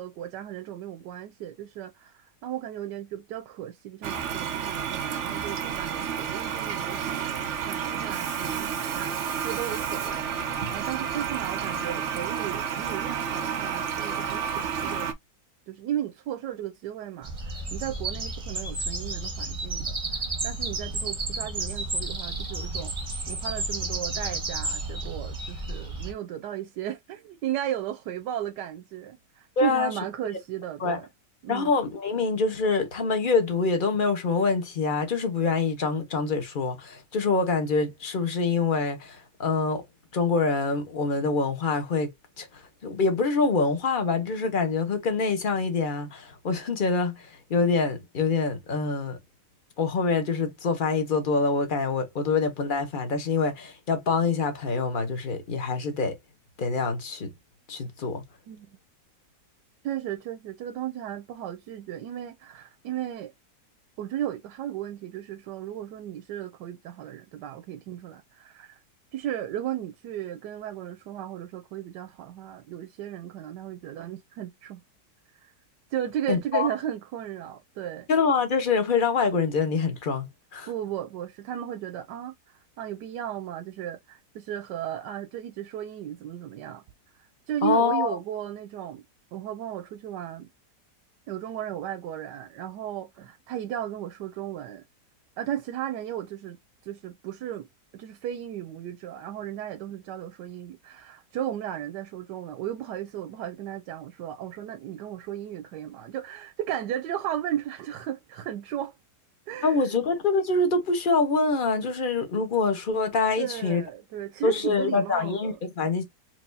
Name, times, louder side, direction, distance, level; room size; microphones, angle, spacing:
voice 1, 0.0-10.3 10.5-15.1 15.7-22.9 23.3-31.1 31.4-31.7 58.5-58.7 59.8-63.3 64.0-68.8 69.1-74.8 75.4-75.5 75.9-78.1 80.7-86.8 87.2-89.0 89.3-90.5 91.3-94.8 95.4-96.6 96.8-97.7 97.9-109.0 109.5-109.9 113.4-115.6, right 11 dB, 85° right, 1.3 m, -35 dB
Toilet flush, 4.0-15.1, right 7 dB, 60° right, 0.8 m, -30 dB
sound 1, 17.2-26.1, right 2 dB, 25° right, 0.8 m, -32 dB
voice 2, 29.6-29.9 30.8-31.0 31.5-39.8 40.1-42.1 42.4-49.2 49.8-56.2 56.6-57.3 57.7-58.2 76.3-76.7 78.1-80.3 80.5-80.7 87.6-88.2 109.6-113.8 114.4-116.0, left 4 dB, 35° left, 1.1 m, -25 dB
4.7 x 3.0 x 2.6 m
omnidirectional pair, 1.8 m